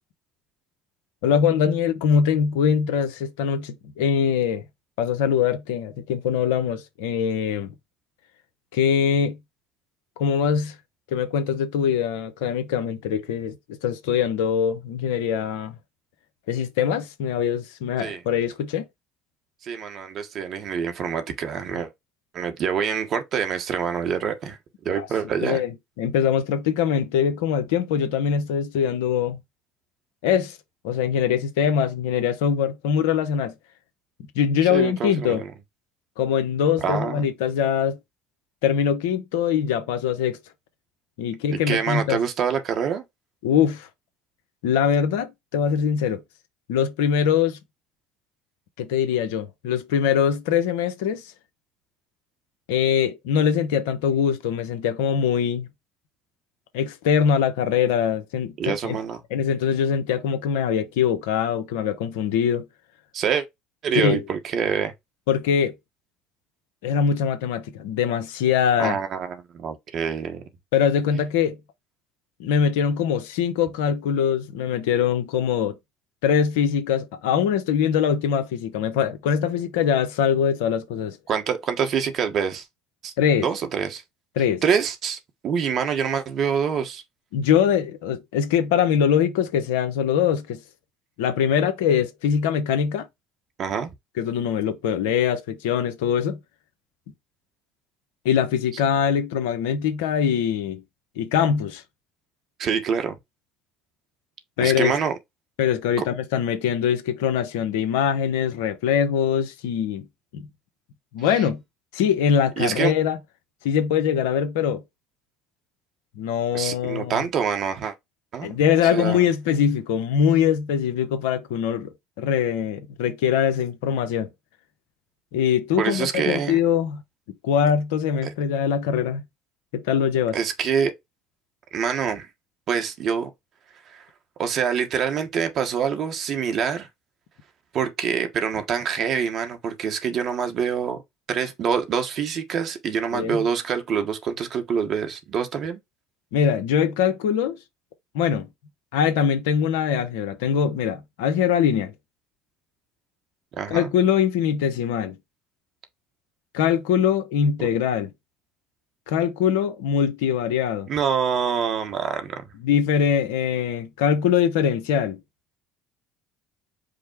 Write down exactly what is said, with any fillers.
Hola Juan Daniel, ¿cómo te encuentras esta noche? Eh, paso a saludarte, hace tiempo no hablamos. Eh, ¿qué, cómo vas? ¿Qué me cuentas de tu vida académica? Me enteré que estás estudiando ingeniería de sistemas, me habías, me- Sí, por ahí escuché. sí, mano, ando estudiando ingeniería informática. Me, me- ya voy en cuarto semestre, mano, ya, re- ya voy Ah, para allá. súper. Empezamos prácticamente como al tiempo. Yo también estoy estudiando es, o sea, ingeniería de sistemas, ingeniería de software, son muy relacionadas. Yo, yo ya Sí, voy en casi lo quinto. mismo. Como en dos, tres Ah, semanitas ya termino quinto y ya paso a sexto. ¿Y qué, ¿y qué me qué, mano? ¿Te ha cuentas? gustado la carrera? Uf, la verdad, te voy a ser sincero. Los primeros, ¿qué te diría yo? Los primeros tres semestres eh, no le sentía tanto gusto, me sentía como muy externo a la carrera. sen- ¿Y eso, En, mano? en ese entonces yo sentía como que me había equivocado, que me había confundido. ¿Serio? ¿Y Sí, por qué? porque era mucha matemática, demasiada. Ah, ok. Pero haz de cuenta que me metieron como cinco cálculos, me metieron como tres físicas. a- Aún estoy viendo la última física. Me fa- con esta física ya salgo de todas las cosas. ¿Cuánta- cuántas físicas ves? ¿Dos Tres, o tres? tres. ¿Tres? Uy, mano, yo nomás veo dos. Yo de, o- es que para mí lo lógico es que sean solo dos, que es la primera que es física mecánica, Ajá. que es donde uno ve lo poleas, fricciones, todo eso, y la física electromagnética y, y campos. Sí, claro. Es Pero que, es, mano, pero es que ahorita co- me están metiendo es que clonación de imágenes, reflejos y bueno, sí, en la y es que carrera sí se puede llegar a ver, pero sí, no no tanto, mano, ajá. ¿Ah? debe O ser algo muy sea, específico, muy específico para que uno re- requiera de esa información. ¿Y tú por eso cómo es te has que, sentido cuarto semestre ya de la carrera? ¿Qué tal lo llevas? es que, mano, pues yo, o sea, literalmente me pasó algo similar, porque, pero no tan heavy, mano, porque es que yo nomás veo tres, do- dos físicas y yo nomás veo Sí. dos cálculos. ¿Vos cuántos cálculos ves? ¿Dos también? Mira, yo de cálculos, bueno, ah, también tengo una de álgebra. Tengo, mira, álgebra lineal, Ajá. cálculo infinitesimal, cálculo integral, cálculo multivariado, No, mano. difere- eh, cálculo diferencial,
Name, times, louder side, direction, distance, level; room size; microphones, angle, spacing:
voice 1, 1.2-4.6 5.0-7.7 8.7-9.4 10.2-10.7 11.1-13.5 13.8-15.8 16.5-18.9 24.9-25.1 25.4-29.4 30.2-30.6 30.8-33.5 34.3-35.4 36.2-38.0 38.6-40.4 41.2-42.2 43.4-43.9 44.6-46.2 46.7-47.6 48.8-51.3 52.7-55.7 56.7-59.0 59.3-62.7 64.0-64.2 65.3-65.7 66.8-69.0 70.7-71.6 72.4-75.7 76.2-81.2 83.2-83.5 84.4-84.6 87.3-90.6 91.2-93.1 94.2-96.4 98.2-100.8 101.2-101.8 104.6-104.9 105.6-110.1 110.3-110.5 111.1-111.6 111.9-113.2 113.6-114.8 116.2-117.2 118.4-121.9 122.2-124.3 125.3-127.0 127.4-129.2 129.7-130.4 143.1-143.4 146.3-147.6 148.1-148.5 148.9-151.9 153.7-155.2 156.5-158.1 159.1-160.9 162.6-165.2, left 8 dB, 80° left, 0.9 m, -22 dB
voice 2, 19.6-21.9 22.3-24.6 24.8-25.6 34.6-35.5 36.8-37.3 41.5-43.0 58.6-59.2 63.1-63.4 63.8-64.9 68.8-70.4 81.3-82.6 83.0-83.1 83.4-84.0 84.6-87.0 93.6-93.9 102.6-103.2 104.6-105.2 106.0-106.1 111.3-111.4 112.6-112.9 116.5-117.9 118.3-119.2 125.8-126.6 128.2-128.3 130.3-130.9 131.7-132.3 132.7-133.3 133.9-134.0 134.4-136.9 137.7-141.0 141.3-145.8 153.6-153.9 157.6-157.7 160.9-162.4, right 7 dB, 55° right, 1.2 m, -26 dB
5.1 x 2.2 x 4.5 m
hypercardioid pair, 75°, 0 cm